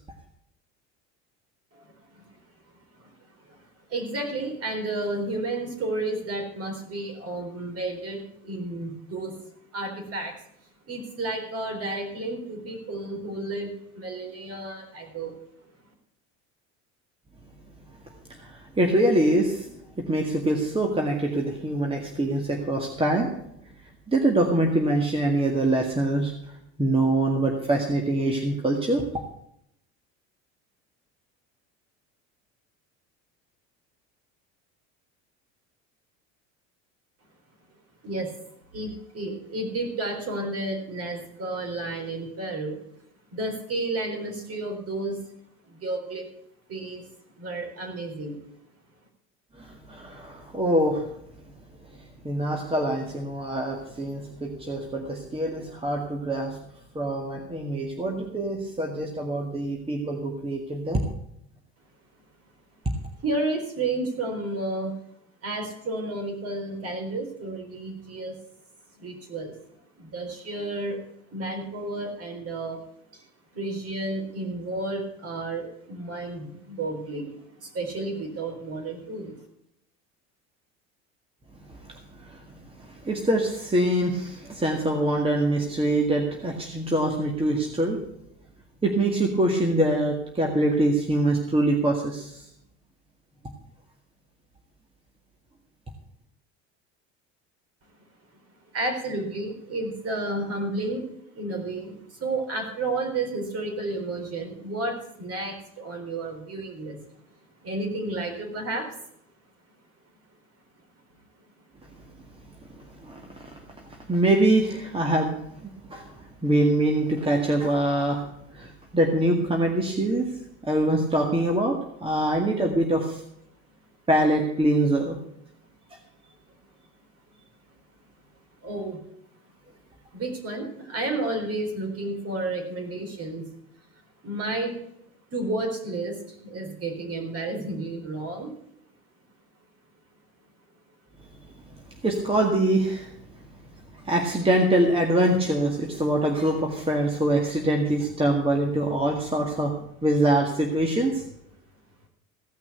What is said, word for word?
Exactly, and the human stories that must be embedded in those artifacts. It's like a direct link to people who lived millennia ago. It really is. It makes you feel so connected to the human experience across time. Did the documentary mention any other lessons known but fascinating Asian culture? Yes, it, it, it did touch on the Nazca line in Peru. The scale and mystery of those geoglyphs were amazing. Oh, the Nazca lines, you know, I have seen pictures, but the scale is hard to grasp from an image. What did they suggest about the people who created them? Theories range from uh, astronomical calendars to religious rituals. The sheer manpower and uh, precision involved are mind boggling, especially without modern tools. It's that same sense of wonder and mystery that actually draws me to history. It makes you question the capabilities humans truly possess. Absolutely, it's uh, humbling in a way. So, after all this historical immersion, what's next on your viewing list? Anything lighter, perhaps? Maybe I have been meaning to catch up uh, that new comedy series everyone's talking about. Uh, I need a bit of palate cleanser. Oh, which one? I am always looking for recommendations. My to watch list is getting embarrassingly long. It's called the Accidental Adventures. It's about a group of friends who accidentally stumble into all sorts of bizarre situations.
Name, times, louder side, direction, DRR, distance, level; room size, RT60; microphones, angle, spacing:
voice 1, 1.7-2.4 2.9-3.1 3.5-3.6 3.9-9.4 9.7-10.4 10.9-15.3 38.0-38.4 38.7-42.8 43.3-45.2 45.7-46.3 46.7-47.0 47.4-48.3 63.2-64.9 65.4-68.4 69.0-69.5 70.0-71.0 71.3-72.8 73.1-73.2 73.5-79.4 98.7-101.1 101.3-107.0 107.6-108.9 128.6-129.0 130.1-133.5 134.2-134.8 135.3-138.5, right 2 dB, 40° right, 3 dB, 4.1 m, -31 dB
voice 2, 18.4-19.7 20.0-23.3 24.1-26.3 26.8-29.0 49.6-51.1 52.2-56.6 57.0-61.0 83.0-88.0 88.8-92.4 113.1-113.5 114.1-115.4 115.6-116.1 116.4-118.2 118.5-120.3 120.6-123.2 124.1-125.2 142.0-143.1 144.0-149.7 150.0-151.2, right 1 dB, 15° right, 2 dB, 1.9 m, -24 dB
16.0 x 5.9 x 8.1 m, 0.74 s
supercardioid pair, 90°, 36 cm